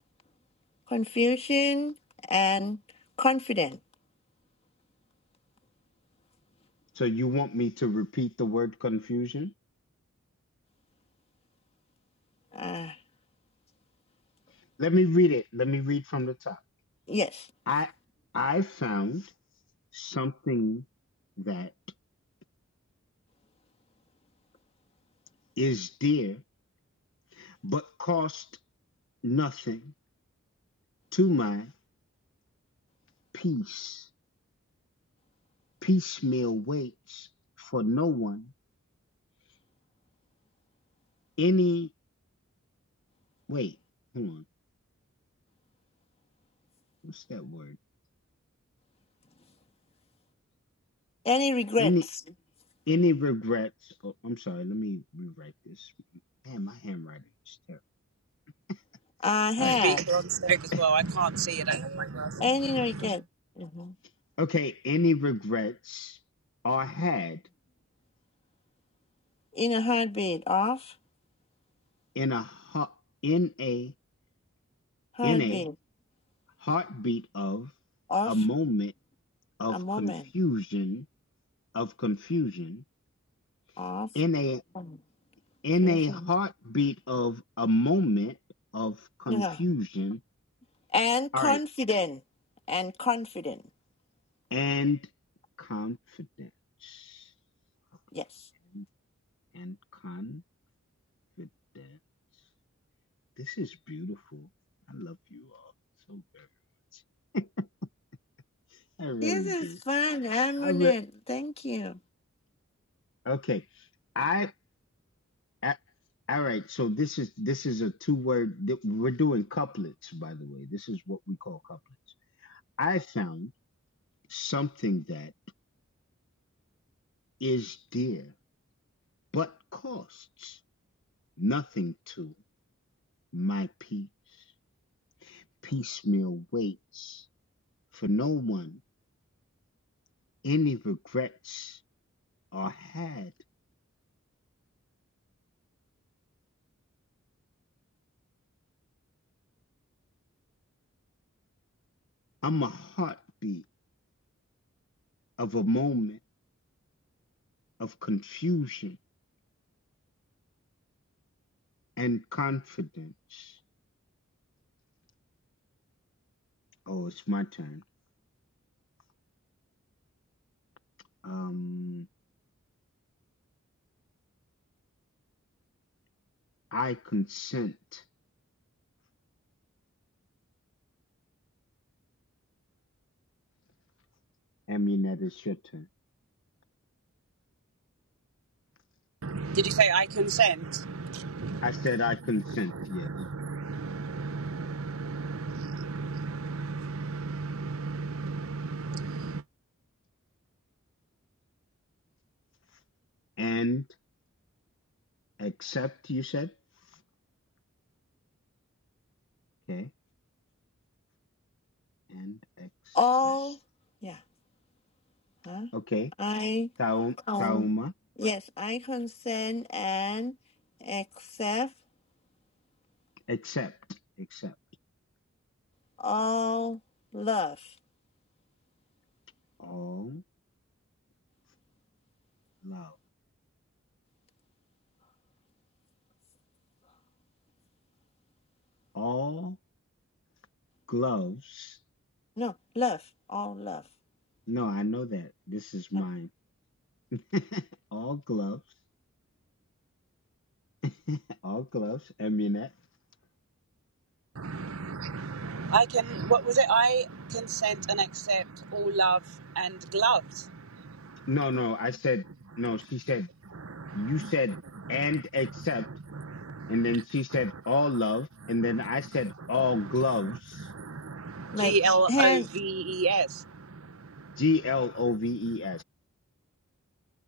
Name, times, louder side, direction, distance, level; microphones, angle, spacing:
voice 1, 0.9-2.0 2.3-2.8 3.2-3.8 12.5-13.0 17.1-17.5 51.3-51.9 59.2-60.0 62.4-63.2 63.6-64.0 69.5-70.9 75.1-75.7 78.1-78.3 79.7-80.3 83.8-84.1 84.8-85.0 85.8-86.3 89.3-89.6 90.9-92.2 92.7-93.6 98.1-98.3 109.2-112.0 212.9-213.6 214.0-214.2 215.5-215.7 216.2-216.7 217.3-217.7 218.2-220.4 220.8-221.7 226.0-226.8 227.1-227.7 242.4-243.0 243.3-243.8 246.0-246.1 271.5-271.7 272.1-272.5, left 3 dB, 30° left, 1.8 m, -28 dB
voice 2, 6.9-9.5 14.8-16.6 17.7-17.9 18.3-19.3 19.9-20.8 21.4-21.7 25.6-26.4 27.3-28.5 29.2-29.9 31.1-31.7 33.3-34.1 35.8-37.3 37.6-38.5 41.4-41.9 43.5-43.8 44.1-44.4 47.0-47.8 51.8-52.0 52.9-55.9 56.4-57.8 58.7-58.8 59.6-59.8 60.7-60.8 64.4-66.2 66.6-67.4 72.1-72.9 73.2-73.9 75.2-75.6 76.6-77.7 78.2-78.9 79.6-81.0 81.7-82.8 84.1-84.6 85.6-88.4 88.7-90.2 91.3-91.6 94.5-95.1 95.6-96.5 96.8-97.3 98.7-98.8 99.5-99.8 100.0-100.4 101.4-101.5 101.7-102.0 103.4-104.5 104.9-105.7 106.1-106.5 106.9-107.0 107.3-107.7 109.0-109.8 110.6-111.0 113.2-113.9 114.1-114.5 115.6-115.8 116.3-121.8 122.4-123.5 124.3-125.3 127.4-128.3 129.3-130.6 131.4-132.3 133.3-134.1 135.2-137.3 137.9-138.8 140.4-141.8 142.5-143.3 152.4-153.6 155.4-156.2 157.8-159.0 162.0-163.6 166.9-167.8 171.2-172.1 176.7-178.0 184.7-185.9 191.6-193.1 203.4-203.8 205.4-206.5 209.7-209.9 212.1-213.0 215.7-216.1 216.8-217.9 223.3-224.5 229.6-230.2 232.6-232.9 238.9-239.6 240.9-241.8 244.5-246.3 247.1-248.6 250.8-252.7 261.3-262.2 262.6-263.3 263.9-264.6 264.9-265.9 266.7-270.7 274.4-275.8, left 2 dB, 65° left, 1.5 m, -29 dB
voice 3, 59.7-63.2 189.2-199.4 254.3-261.3 263.6-264.6 264.9-265.1 265.9-267.0 267.3-267.4 268.6-268.8 269.8-269.9 270.2-274.4, right 5 dB, 80° right, 0.9 m, -29 dB
head